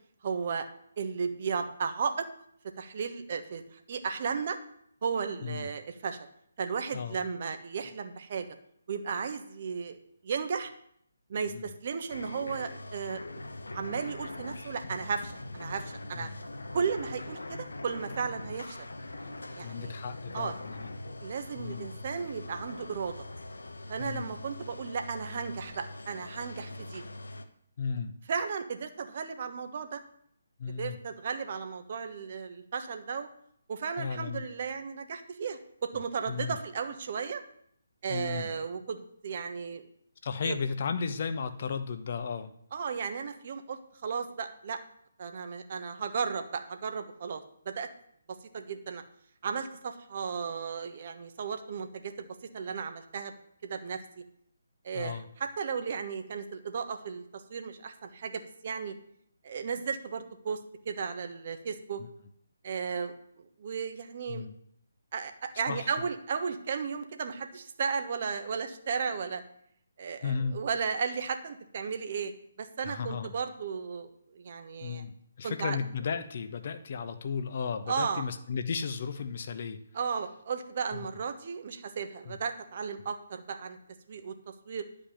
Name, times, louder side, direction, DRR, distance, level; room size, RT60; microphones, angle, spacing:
voice 1, 0.2-0.7 1.0-2.3 2.6-4.6 5.0-6.2 6.6-8.5 8.9-10.7 11.3-13.2 13.7-16.3 16.7-18.9 19.6-19.9 20.3-20.5 21.2-23.2 23.9-27.0 28.3-30.0 30.8-33.3 33.7-37.4 38.0-39.8 40.4-40.5 42.7-44.8 45.2-47.9 48.3-49.0 49.4-52.3 52.5-53.3 53.6-54.2 54.8-59.0 59.4-60.6 60.8-62.0 62.6-63.1 63.6-64.5 65.1-69.4 70.0-72.3 72.6-75.0 75.4-75.8 77.9-78.3 79.9-83.8 84.1-84.9, right 6 dB, 40° right, 7 dB, 1.3 m, -35 dB
sound 1, 12.1-27.4, left 2 dB, 65° left, 1.2 m, -42 dB
voice 2, 19.6-20.9 21.5-21.9 24.0-24.3 27.8-28.1 30.6-31.0 34.0-34.4 36.3-36.6 38.1-38.5 40.2-42.5 54.9-55.3 62.0-62.1 64.3-64.5 65.7-65.9 70.2-70.6 72.8-73.3 74.8-79.8 80.9-81.1 82.3-82.4, left 5 dB, 40° left, 10 dB, 1.0 m, -35 dB
11.5 x 5.3 x 7.2 m, 0.68 s
figure-of-eight pair, 140°, 0 cm